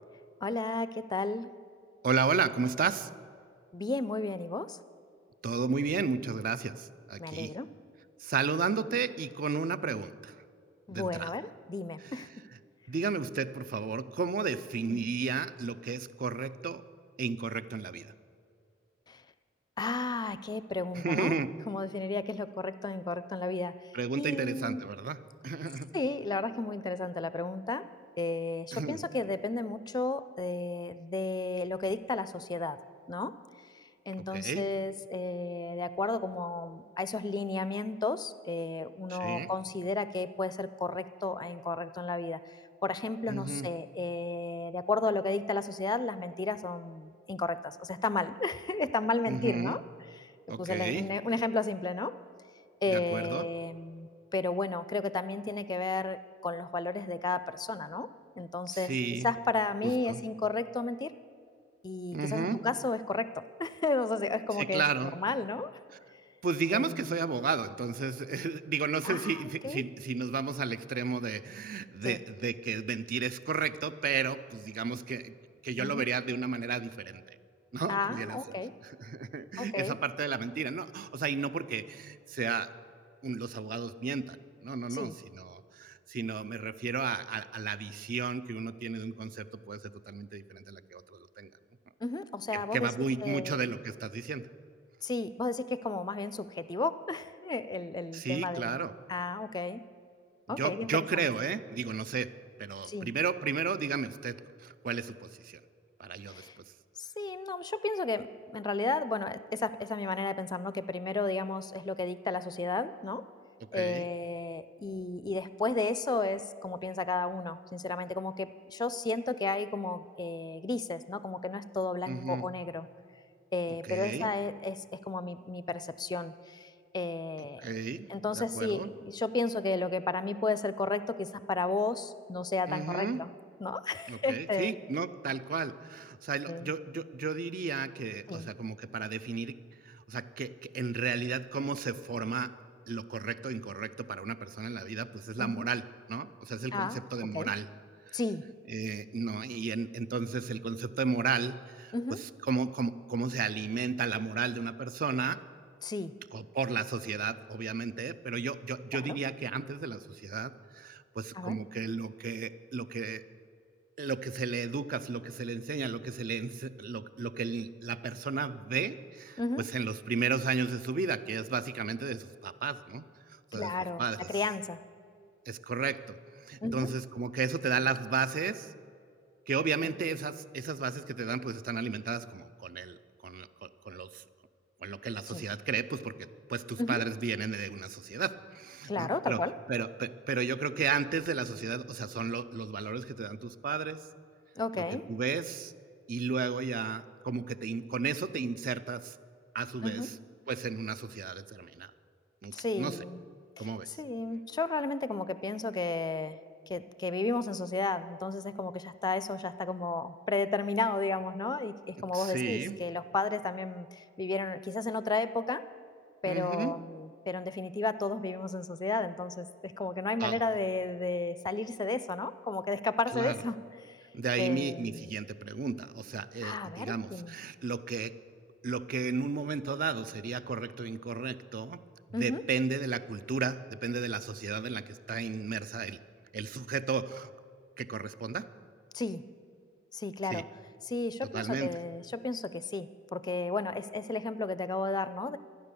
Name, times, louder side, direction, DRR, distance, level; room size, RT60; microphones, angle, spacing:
voice 1, 0.4-1.5 3.7-4.8 7.2-7.7 10.9-12.4 14.9-15.1 19.1-19.2 19.8-21.3 21.7-24.8 25.9-27.8 28.2-32.8 33.1-33.3 33.7-49.8 50.2-50.3 50.6-52.1 52.8-58.1 58.4-61.1 61.8-63.3 63.6-64.8 65.1-65.7 66.7-67.2 69.0-69.8 72.0-72.2 75.8-76.0 77.9-78.7 79.6-80.0 84.9-85.2 92.0-92.9 93.2-93.7 95.0-98.8 99.1-99.8 100.5-101.2 102.8-103.1 106.3-106.6 107.0-113.2 113.7-122.9 123.5-127.7 128.1-133.3 133.6-134.7 136.5-136.7 138.3-138.5 145.4-145.7 146.7-147.0 147.3-147.5 148.1-148.4 151.9-152.2 155.8-156.1 159.0-159.2 161.3-161.6 169.4-169.6 173.5-174.8 176.6-176.9 185.3-185.4 186.8-187.0 188.8-189.5 194.6-195.0 199.8-200.1 202.5-203.2 203.6-206.4 206.7-215.6 216.2-224.0 224.4-225.1 226.4-227.3 232.1-232.4 238.9-239.3 239.9-240.4 240.8-245.4, left 3 dB, 25° left, 15 dB, 0.4 m, -33 dB
voice 2, 2.0-3.1 5.4-7.5 8.2-10.4 10.9-11.3 12.0-12.2 12.9-16.8 17.2-18.1 20.9-21.5 23.9-25.2 25.4-25.9 28.7-29.0 34.3-34.6 39.1-39.5 43.3-43.7 49.3-49.8 50.5-51.1 52.9-53.5 58.7-59.3 59.8-60.2 62.1-62.6 64.6-65.2 66.4-75.3 75.6-77.2 77.7-78.4 78.8-82.7 83.2-91.5 92.5-94.5 98.1-98.9 100.5-102.3 102.6-105.6 106.0-106.4 113.7-114.1 122.1-122.5 123.8-124.3 127.6-128.1 128.4-128.9 132.7-133.2 134.1-142.5 142.9-147.7 148.1-148.2 148.7-155.4 156.3-163.2 164.0-173.0 173.5-173.7 174.0-174.2 175.5-178.7 179.5-183.0 183.2-184.2 184.8-189.4 189.7-194.0 194.7-195.7 196.1-199.2 199.5-200.2 200.5-201.9 202.4-203.0 203.6-203.9 212.1-212.8 216.2-216.7 220.2-220.4 223.1-223.4 224.1-228.1 228.6-231.8 232.1-236.0 236.3-237.3 237.8-238.5 240.3-240.4 241.3-241.7, right 5 dB, 50° right, 15 dB, 0.4 m, -33 dB
13.0 x 10.5 x 6.8 m, 2.4 s
head